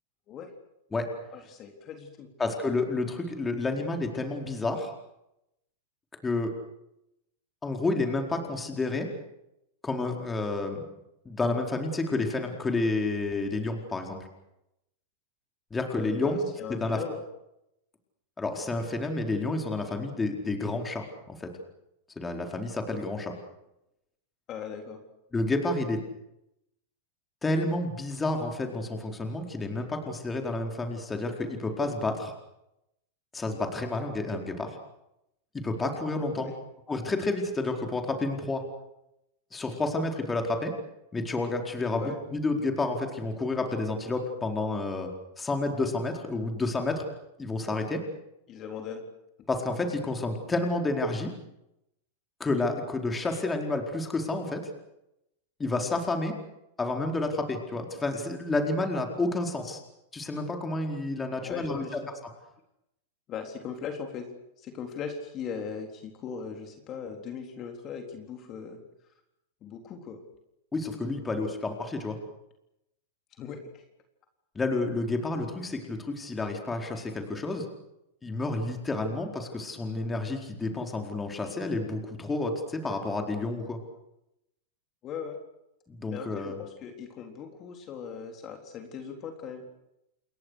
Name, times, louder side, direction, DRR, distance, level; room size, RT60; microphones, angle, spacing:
voice 1, 1.3-2.3 15.9-17.2 24.5-25.0 36.3-36.5 41.9-42.2 48.5-49.0 61.4-62.1 63.3-64.3 64.6-68.8 69.6-70.2 73.4-73.8 85.0-85.4 86.1-89.6, left 6 dB, 35° left, 4 dB, 3.9 m, -39 dB
voice 2, 2.4-4.9 6.2-6.5 7.6-9.1 9.8-10.9 11.2-14.2 15.7-16.4 16.7-17.0 18.4-21.5 22.2-23.3 25.3-26.0 27.4-32.3 33.3-34.8 35.5-36.5 36.9-38.6 39.5-40.7 41.1-45.1 45.4-47.0 47.4-48.0 49.5-51.3 52.4-54.6 55.6-56.3 56.8-59.8 60.1-62.0 70.7-72.2 74.5-77.7 78.2-83.8 85.9-86.6, left 2 dB, 15° left, 3 dB, 4.5 m, -30 dB
29.0 x 21.5 x 6.6 m, 0.85 s
hypercardioid pair, 125°, 0 cm